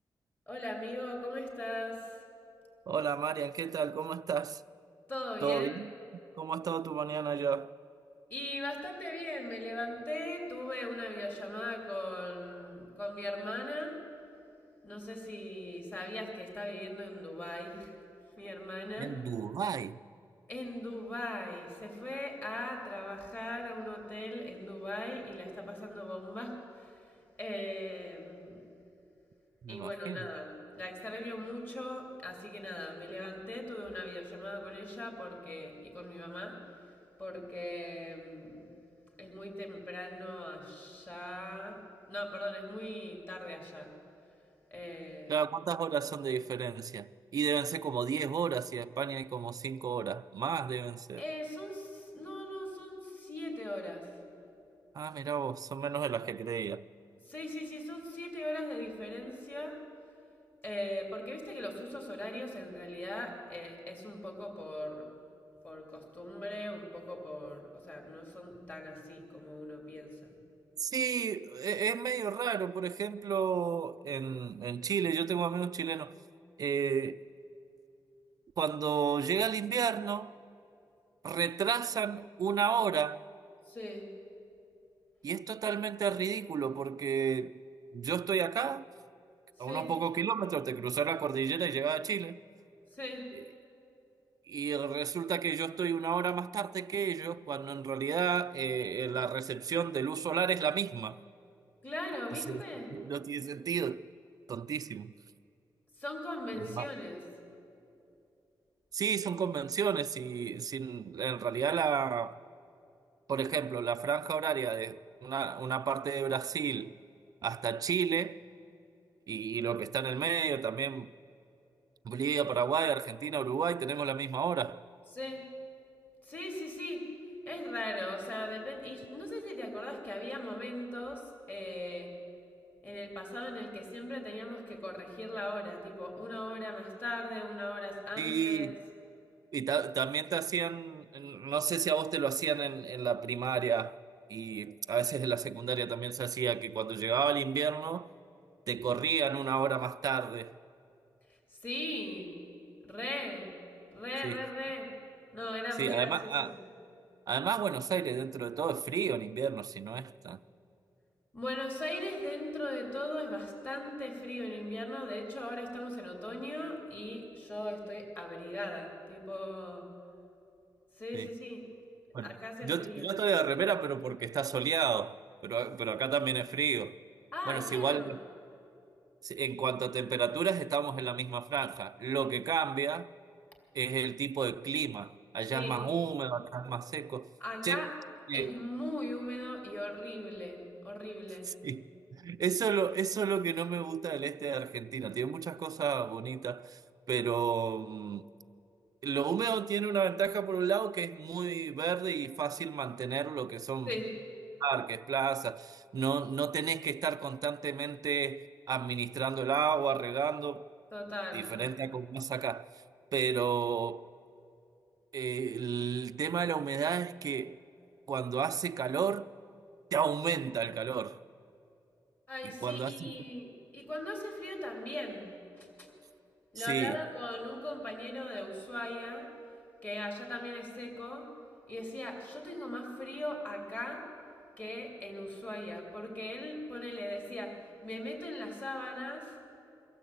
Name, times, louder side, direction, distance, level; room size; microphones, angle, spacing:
voice 1, 0.5-2.2 5.1-5.8 8.3-14.0 14.8-18.0 18.4-19.2 20.5-27.1 27.4-28.6 29.7-36.6 37.2-38.6 39.2-41.8 42.1-43.9 44.7-45.4 51.2-54.1 57.3-59.8 60.6-65.1 65.6-70.2 83.7-84.1 89.6-89.9 92.9-93.3 101.8-102.9 106.0-107.2 125.1-125.4 126.2-127.0 127.5-132.1 132.8-138.7 151.3-152.3 152.8-153.5 153.9-154.9 155.3-156.6 161.3-169.9 171.0-171.6 172.1-173.1 177.3-178.1 185.5-185.8 187.4-187.9 188.3-191.5 203.8-204.1 210.9-211.5 222.3-225.9 226.5-229.3 229.8-231.3 231.7-234.0 234.6-237.6 237.8-239.4, left 1 dB, 25° left, 2.9 m, -40 dB
voice 2, 2.9-4.6 5.4-5.9 6.4-7.7 19.0-20.0 29.6-30.2 45.3-51.2 54.9-56.8 70.8-76.2 76.6-77.2 78.6-80.3 81.2-83.2 85.2-87.6 87.9-88.8 89.6-92.4 94.5-101.2 102.5-102.6 102.9-104.1 104.5-105.1 106.6-106.9 108.9-112.4 113.3-116.9 117.4-118.4 119.3-121.1 122.0-124.8 138.2-138.8 139.5-144.0 144.3-148.1 148.7-150.5 154.2-154.4 155.8-156.5 157.3-160.4 171.1-171.3 172.1-172.3 172.6-175.2 175.4-177.0 177.5-178.2 179.2-183.1 183.7-187.3 187.6-187.9 188.3-188.7 191.6-191.8 192.2-196.8 197.1-198.3 199.0-203.9 204.6-210.7 211.3-212.7 213.1-214.0 215.1-217.6 218.1-219.3 219.9-221.2 222.4-223.1 226.6-227.0, right 7 dB, 50° right, 0.4 m, -32 dB
23.0 x 16.5 x 8.4 m
wide cardioid pair, 170°, 8 cm